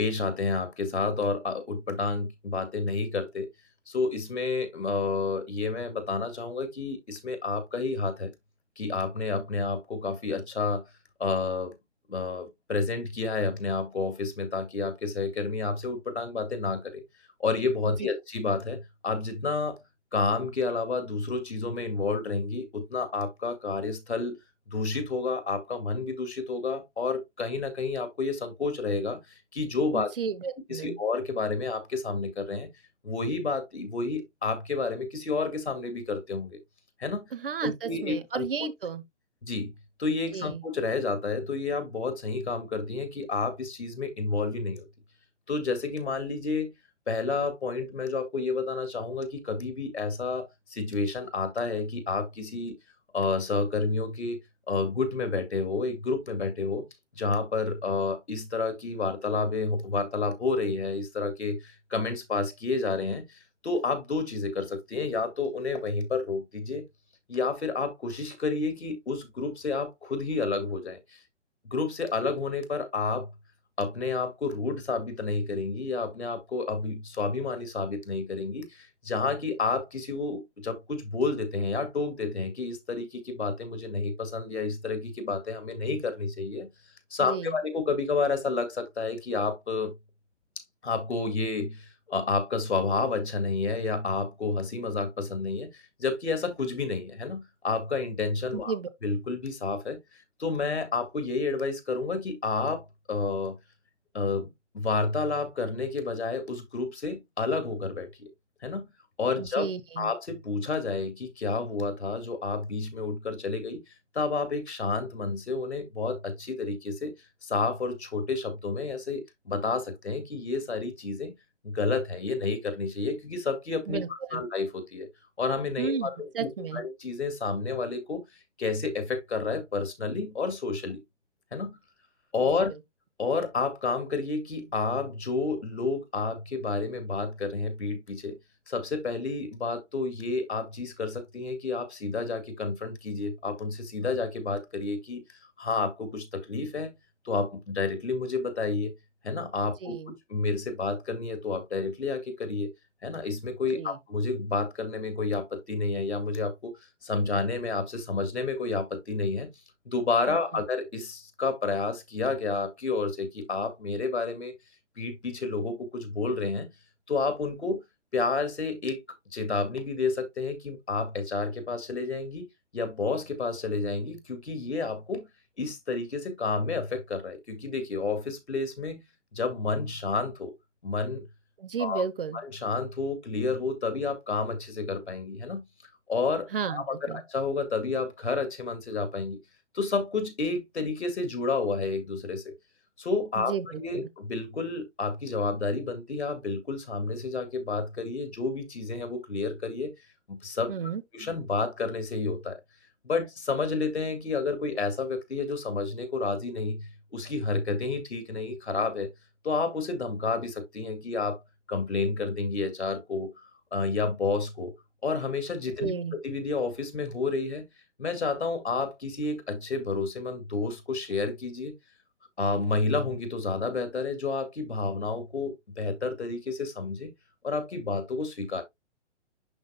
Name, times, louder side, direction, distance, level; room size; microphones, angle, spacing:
voice 1, 0.0-3.5 3.9-8.3 8.8-10.8 11.2-11.8 12.1-17.0 17.4-19.8 20.1-24.4 24.7-29.2 29.5-30.1 30.7-32.7 33.0-36.6 37.0-37.3 37.6-38.7 39.4-39.7 40.0-44.9 45.5-46.7 47.1-52.8 53.1-54.4 54.7-56.9 57.1-66.8 67.3-71.0 71.7-73.3 73.8-86.7 87.1-89.9 90.8-98.8 99.0-100.0 100.4-103.6 104.1-104.5 104.7-108.3 108.6-108.9 109.2-109.7 110.0-113.8 114.1-117.1 117.4-121.3 121.6-125.1 125.4-128.2 128.6-131.0 131.5-131.8 132.3-132.7 133.2-138.4 138.7-145.2 145.6-146.9 147.2-148.9 149.2-150.0 150.3-152.7 153.0-156.7 157.0-159.5 159.9-164.5 165.0-166.6 167.1-167.8 168.1-169.0 169.3-172.5 172.7-175.3 175.6-179.0 179.3-180.5 180.8-181.2 181.8-182.0 182.3-185.6 186.1-189.4 189.7-192.5 193.0-199.9 200.3-200.7 201.1-202.6 203.0-209.1 209.4-211.4 211.7-213.3 213.7-214.7 215.0-215.9 216.2-217.6 218.0-221.7 222.4-227.1 227.4-228.6, left 4 dB, 65° left, 2.2 m, -30 dB
voice 2, 29.9-31.0 37.3-39.0 40.3-40.6 87.2-87.6 98.5-98.9 109.4-110.1 123.9-124.4 125.8-126.8 132.5-132.6 149.6-150.1 153.7-153.9 160.3-160.6 181.6-182.4 186.5-187.2 193.4-194.1 200.7-201.0 215.8-216.1, right 7 dB, 50° right, 0.9 m, -33 dB
11.0 x 3.8 x 2.2 m
figure-of-eight pair, 130°, 36 cm